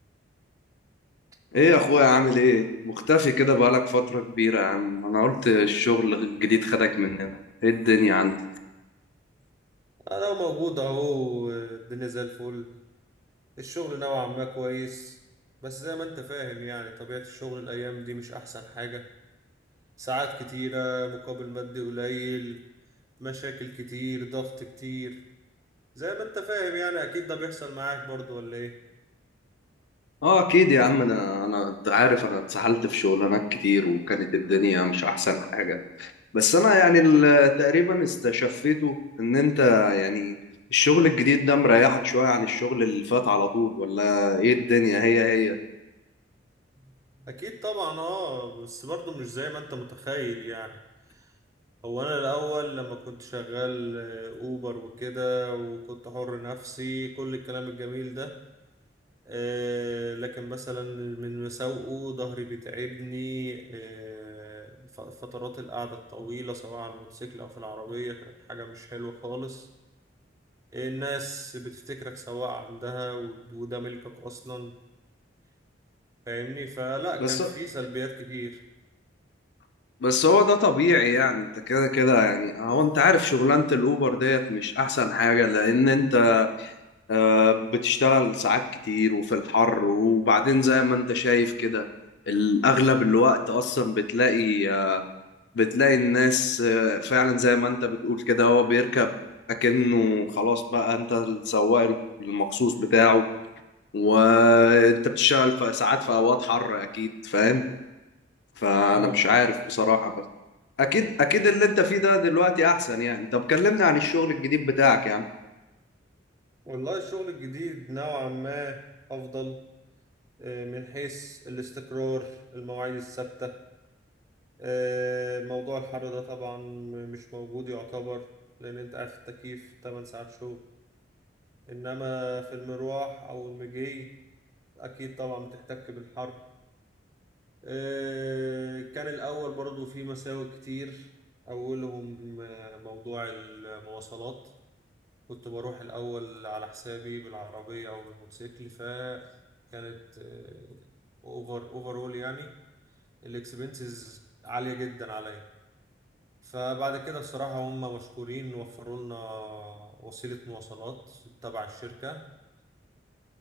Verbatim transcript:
ايه يا اخويا، عامل ايه؟ مختفي كده بقالك فترة كبيرة يا عم. انا قلت الشغل الجديد خدك مننا. ايه الدنيا عندك؟ انا موجود اهو، الدنيا زي الفل. الشغل نوعا ما كويس، بس زي ما انت فاهم يعني طبيعة الشغل الايام دي مش احسن حاجة. ساعات كتيرة مقابل مادي قليل، مشاكل كتير، ضغط كتير. زي ما انت فاهم يعني اكيد ده بيحصل معاك برضو ولا ايه؟ اه اكيد يا عم. انا انا انت عارف انا اتسحلت في شغلانات كتير وكانت الدنيا مش احسن حاجة. بس انا يعني ال- تقريبا استشفيته ان انت يعني الشغل الجديد ده مريحك شوية عن الشغل اللي فات على طول، ولا ايه الدنيا هي هي؟ اكيد طبعا، اه بس برضو مش زي ما انت متخيل يعني. هو انا الاول لما كنت شغال اوبر وكده وكنت حر نفسي كل الكلام الجميل ده. آه، لكن مثلا من مساوئه ظهري بيتعبني. آه، ف- فترات القعدة الطويلة سواء على الموتوسيكل أو في العربية كانت حاجة مش حلوة خالص. الناس بتفتكرك سواق عندها و- وده ملكك أصلا. فاهمني؟ فلا كان بس في سلبيات كتير. بس هو ده طبيعي يعني. انت كده كده يعني، هو انت عارف شغلانة الاوبر ديت مش احسن حاجة، لان انت آه، بتشتغل ساعات كتير وفي الحر، وبعدين زي ما انت شايف كده الاغلب الوقت اصلا بتلاقي آه، بتلاقي الناس آه، فعلا زي ما انت بتقول كده، هو بيركب اكنه خلاص بقى انت السواق المخصوص بتاعه. وانت بتشتغل في ساعات في اوقات حر، اكيد فاهم. فانا مش عارف بصراحة، بس اكيد اكيد اللي انت فيه ده دلوقتي احسن يعني. طب كلمني عن الشغل الجديد بتاعك يا عم. والله الشغل الجديد نوعا ما أفضل. آه، من حيث الاستقرار، المواعيد الثابتة. آه، موضوع الحر ده طبعا مش موجود يعتبر، لأن أنت قاعد في التكييف تمن ساعات شغل. إنما في المروح أو المجي أكيد طبعا بتحتك بالحر. آه، كان الأول برضو في مساوئ كتير. أولهم آه، موضوع المواصلات. كنت بروح الأول على حسابي بالعربية أو بالموتوسيكل، فكانت أوفر أوفرول يعني الإكسبنسز عالية جدا عليا. فبعد كده الصراحة هم مشكورين وفروا لنا وسيلة مواصلات تبع الشركة.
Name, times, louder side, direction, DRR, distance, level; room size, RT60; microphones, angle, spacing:
voice 1, 1.5-8.3 30.2-40.4 40.7-45.6 77.2-77.5 80.0-86.7 87.1-91.8 92.3-95.0 95.5-99.1 99.6-103.2 103.9-107.6 108.6-110.1 110.8-115.2, left 4 dB, 65° left, 8 dB, 0.5 m, -22 dB
voice 2, 6.0-6.3 10.1-12.7 13.6-15.2 15.6-19.0 20.0-22.6 23.2-25.2 26.0-28.7 46.8-46.9 47.2-50.8 51.8-58.3 59.3-69.7 70.7-74.7 76.3-78.6 108.9-109.2 116.7-118.8 119.1-119.6 120.4-123.5 124.6-128.2 128.6-130.6 131.7-134.1 134.8-136.4 137.6-141.1 141.5-144.4 145.3-149.2 149.7-150.8 151.2-152.5 153.2-154.2 154.4-155.4 156.4-162.2, right 1 dB, 20° right, 5 dB, 0.5 m, -35 dB
9.4 x 7.9 x 2.4 m, 1.0 s
head